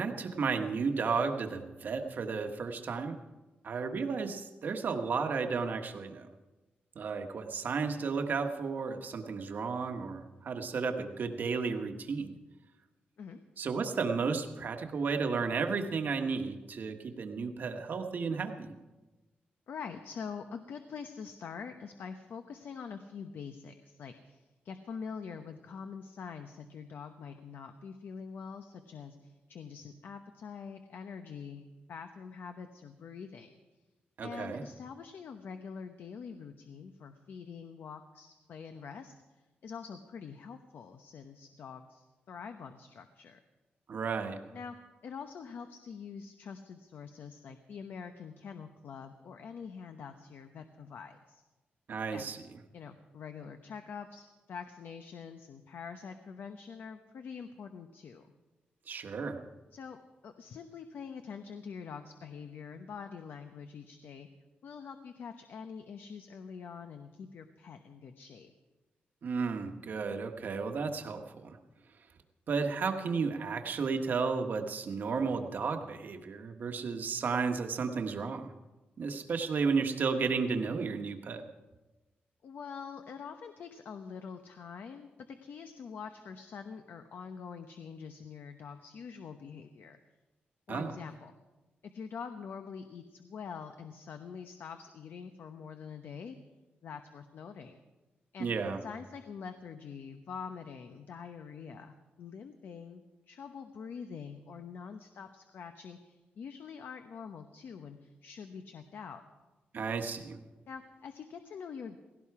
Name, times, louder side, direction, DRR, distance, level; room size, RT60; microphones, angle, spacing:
voice 1, 0.0-3.2 3.6-6.3 6.9-12.4 13.6-18.7 34.2-34.6 43.9-44.4 51.9-52.4 58.9-59.4 69.2-71.6 72.5-78.5 79.0-81.4 90.7-90.9 98.4-98.8 109.7-110.4, right 5 dB, 55° right, 6 dB, 1.4 m, -33 dB
voice 2, 19.7-31.6 31.9-33.5 34.2-39.1 39.6-43.4 44.5-44.8 45.0-51.4 52.1-52.3 52.7-58.3 59.7-60.0 60.2-64.3 64.6-68.5 82.4-90.0 90.7-91.3 91.8-96.4 96.8-97.8 98.3-98.5 98.8-109.2 110.7-112.0, left 6 dB, 70° left, 7 dB, 0.9 m, -45 dB
17.0 x 17.0 x 4.8 m, 1.1 s
wide cardioid pair, 120°, 4 cm